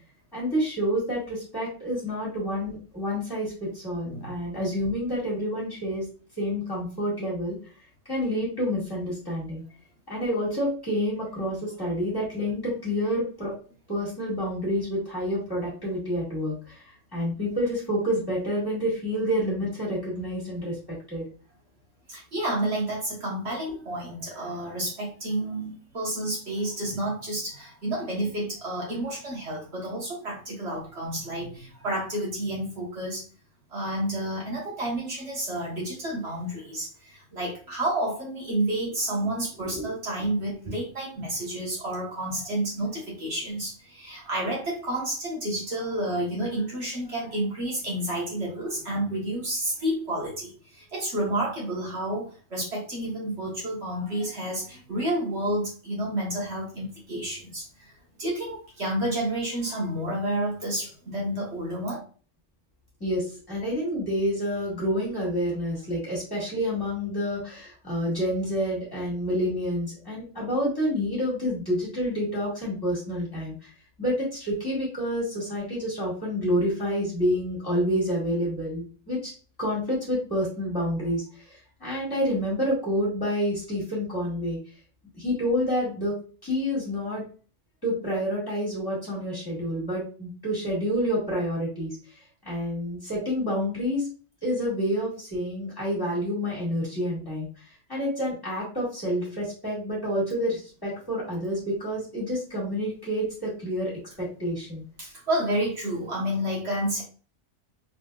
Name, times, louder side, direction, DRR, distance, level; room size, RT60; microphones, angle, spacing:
voice 1, 0.3-6.1 6.4-7.6 8.1-9.6 10.1-13.5 13.9-20.8 21.1-21.2 39.6-39.8 63.0-73.7 74.0-79.3 79.6-84.6 85.1-86.2 86.4-87.2 87.8-92.0 92.5-94.1 94.4-97.6 97.9-103.9 104.2-104.8, equal, 20° left, -8 dB, 2.0 m, -28 dB
voice 2, 22.1-33.2 33.7-52.2 52.5-57.9 58.2-62.0 105.0-107.0, right 1 dB, 60° right, -5 dB, 1.6 m, -30 dB
3.8 x 3.4 x 2.3 m, 0.39 s
omnidirectional pair, 1.3 m